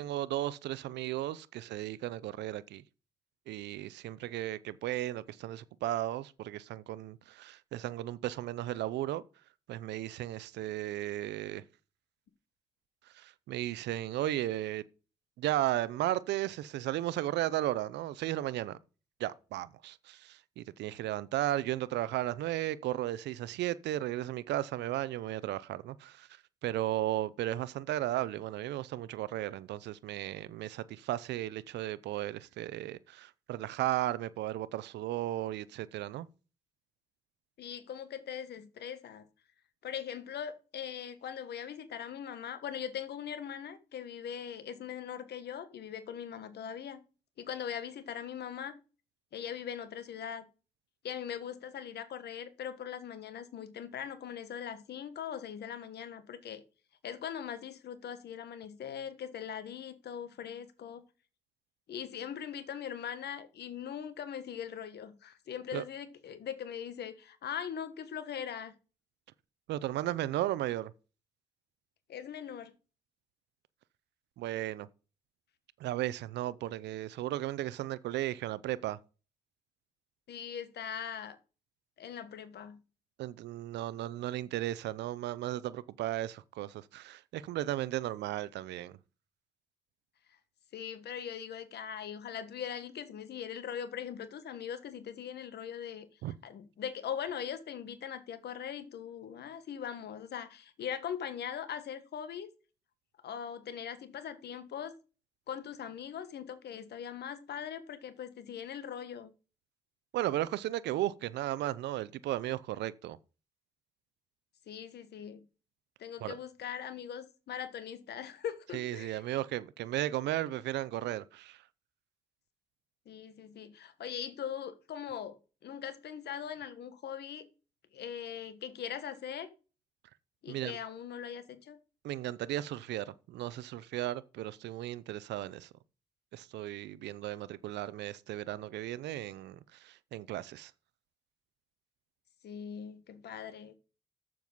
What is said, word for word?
Tengo dos, tres amigos que se dedican a correr aquí. Y siempre que, que pueden o que están desocupados, porque están con, están con un peso menos de laburo, pues me dicen, este, me dicen, oye, ya martes, este, salimos a correr a tal hora, ¿no? Seis de la mañana. Ya, vamos. Y te tienes que levantar, yo entro a trabajar a las nueve, corro de seis a siete, regreso a mi casa, me baño, me voy a trabajar, ¿no? Pero, pero es bastante agradable. Bueno, a mí me gusta mucho correr, entonces me, me satisface el hecho de poder este, relajarme, poder botar sudor y etcétera, ¿no? Y como que te desestresas. Por ejemplo, eh, cuando voy a visitar a mi mamá, bueno, yo tengo una hermana que vive, es menor que yo y vive con mi mamá todavía. Y cuando voy a visitar a mi mamá, ella vive en otra ciudad. Y a mí me gusta salir a correr, pero por las mañanas muy temprano, como en eso de las cinco o seis de la mañana, porque es cuando más disfruto así el amanecer, que esté heladito, fresco. Y siempre invito a mi hermana y nunca me sigue el rollo. Siempre es Pero, así de que, de que me dice, ay, no, qué flojera. pero ¿tu hermana es menor o mayor? Es menor. Bueno, a veces, ¿no? Porque seguramente que están en el colegio, en la prepa. Sí, está en la prepa. Ent- No, no, no le interesa, ¿no? Má- Más, está preocupada de esas cosas. Es completamente normal también. Sí, pero yo digo de que, ay, ojalá tuviera alguien que sí me siguiera el rollo. Por ejemplo, tus amigos que sí te siguen el rollo de, de que, o bueno, ellos te invitan a ti a correr y tú, ah, sí, vamos. O sea, ir acompañado a hacer hobbies o tener así pasatiempos con tus amigos, siento que es todavía más padre porque pues te siguen el rollo. Bueno, pero es cuestión de que busques nada más, ¿no? El tipo de amigos correcto. Sí, sí, sí. Tengo que Por- buscar amigos maratonistas. Sí, sí, amigos que, que en vez de comer prefieran correr. Sí, sí, sí. Oye, ¿y tú como nunca has pensado en algún hobby eh, que quieras hacer y Mira, que aún no lo hayas hecho? me encantaría surfear. No sé surfear, pero estoy muy interesado en eso. Estoy viendo de matricularme este verano que viene en, en clases. Sí, qué padre.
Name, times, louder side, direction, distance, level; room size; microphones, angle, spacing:
voice 1, 0.0-2.8 3.5-9.2 9.7-11.6 13.1-14.8 15.4-18.8 19.2-26.3 26.6-36.3 65.7-65.8 69.7-70.9 74.4-74.9 75.8-79.0 83.2-88.9 96.2-96.3 110.1-113.2 116.2-116.3 118.7-121.6 130.5-130.8 132.0-135.7 136.3-140.7, right 14 dB, 90° right, 0.5 m, -35 dB
voice 2, 37.6-39.2 39.8-47.0 47.4-48.8 49.3-50.4 51.0-56.6 57.0-61.0 61.9-68.7 72.1-72.7 80.3-81.4 82.0-82.8 90.3-90.4 90.7-102.5 103.2-104.9 105.5-109.3 114.7-115.4 116.0-119.2 123.0-125.4 125.6-127.4 127.9-129.5 130.4-131.8 142.4-143.7, left 8 dB, 75° left, 1.4 m, -41 dB
7.1 x 6.1 x 5.4 m
cardioid pair, 65°, 17 cm